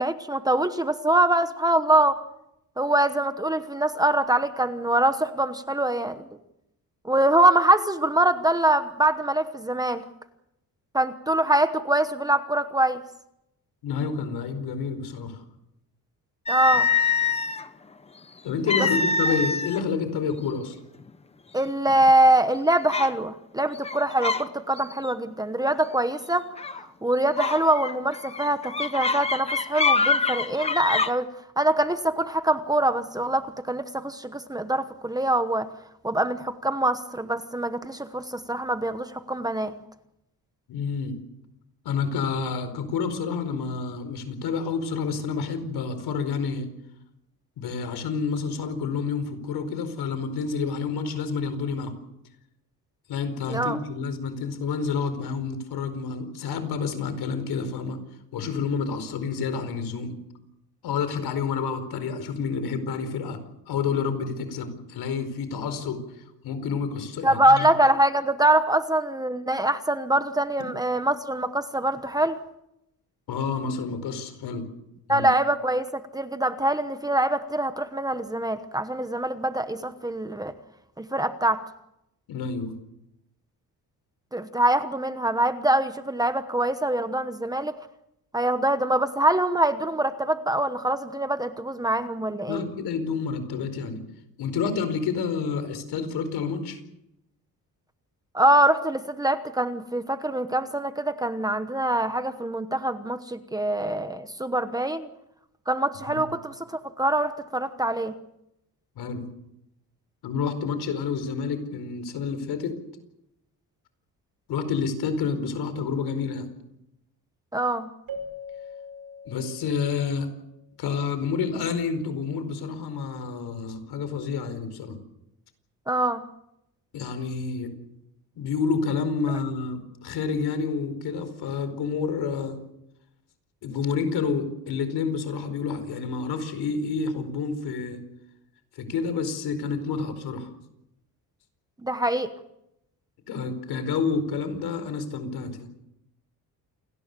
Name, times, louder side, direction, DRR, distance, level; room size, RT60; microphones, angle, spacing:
voice 1, 0.0-2.2 2.8-6.3 7.0-10.0 10.9-13.0 16.5-16.9 18.8-18.9 21.5-26.5 26.8-31.3 31.6-35.7 36.0-39.7 53.5-53.8 67.2-72.4 75.1-80.5 81.0-81.6 84.3-87.7 88.3-92.7 98.3-105.1 105.7-108.1 117.5-117.9 125.9-126.2 141.8-142.3, right 1 dB, 10° right, 10 dB, 1.0 m, -24 dB
voice 2, 13.8-15.4 18.4-20.8 40.7-41.1 41.8-46.7 47.6-51.9 53.1-58.0 58.3-60.2 60.8-63.4 63.7-66.0 66.4-67.7 73.3-74.6 75.1-75.3 82.3-82.7 92.5-94.0 94.4-96.8 106.1-106.2 109.0-109.3 110.2-112.8 114.5-116.5 119.3-120.3 120.8-125.0 126.9-127.7 128.4-132.6 133.6-138.0 138.8-140.5 143.3-145.7, left 5 dB, 80° left, 10 dB, 4.8 m, -29 dB
sound 1, 16.5-17.7 18.7-19.8 20.1-20.4 21.1-21.2 21.7-22.1 22.9-23.1 23.7-24.5 24.8-25.1 26.6-26.8 27.4-31.1, left 4 dB, 15° left, 0.9 m, -25 dB
Keyboard (musical), 118.1-120.5, left 1 dB, 65° right, 5.5 m, -41 dB
28.5 x 19.0 x 6.8 m, 0.83 s
cardioid pair, 165°, 37 cm